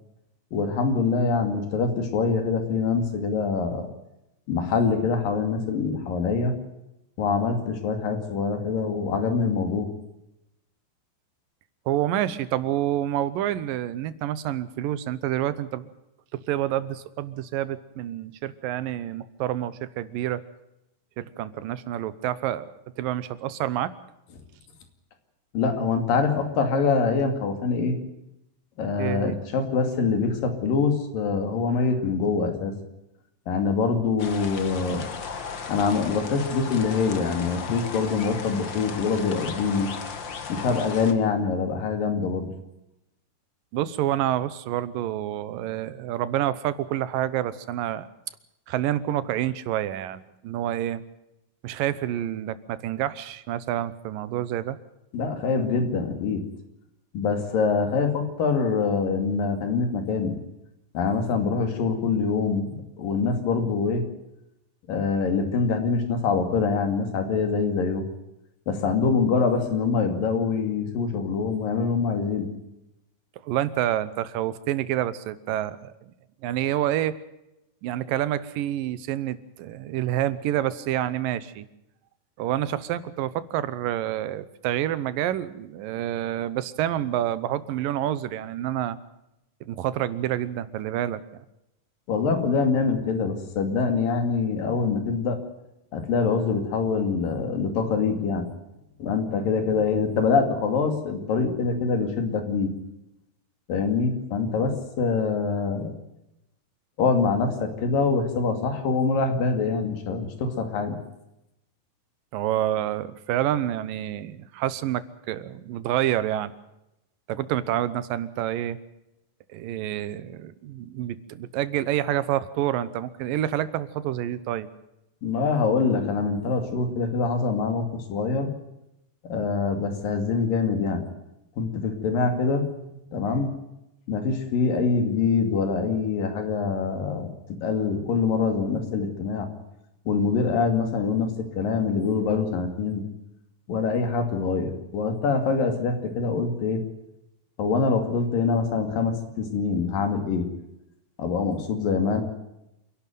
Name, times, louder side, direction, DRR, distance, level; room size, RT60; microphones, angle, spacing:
voice 1, 0.5-3.9 4.5-6.5 7.2-9.9 25.5-28.0 28.8-32.8 33.5-35.1 35.7-39.9 40.5-42.5 55.1-56.4 57.1-60.4 60.9-62.7 63.0-64.0 64.9-68.0 68.7-72.5 92.1-95.4 95.9-98.5 99.0-102.7 103.7-105.9 107.0-111.0 125.2-128.5 129.2-131.0 131.6-133.5 134.1-137.3 137.6-139.5 140.1-143.0 143.7-146.8 147.6-150.5 151.2-152.2, left 5 dB, 80° left, 7 dB, 4.2 m, -24 dB
voice 2, 11.9-15.9 16.3-20.4 21.2-23.9 29.0-29.4 43.7-48.1 48.7-51.0 51.6-54.8 73.4-75.9 76.4-77.2 77.8-81.7 82.4-89.0 89.7-91.2 112.3-116.5 117.3-118.8 119.5-124.7, right 12 dB, 85° right, 16 dB, 2.7 m, -28 dB
sound 1, 34.2-41.1, left 6 dB, 45° left, 1.8 m, -35 dB
27.5 x 11.5 x 9.3 m, 0.88 s
omnidirectional pair, 3.9 m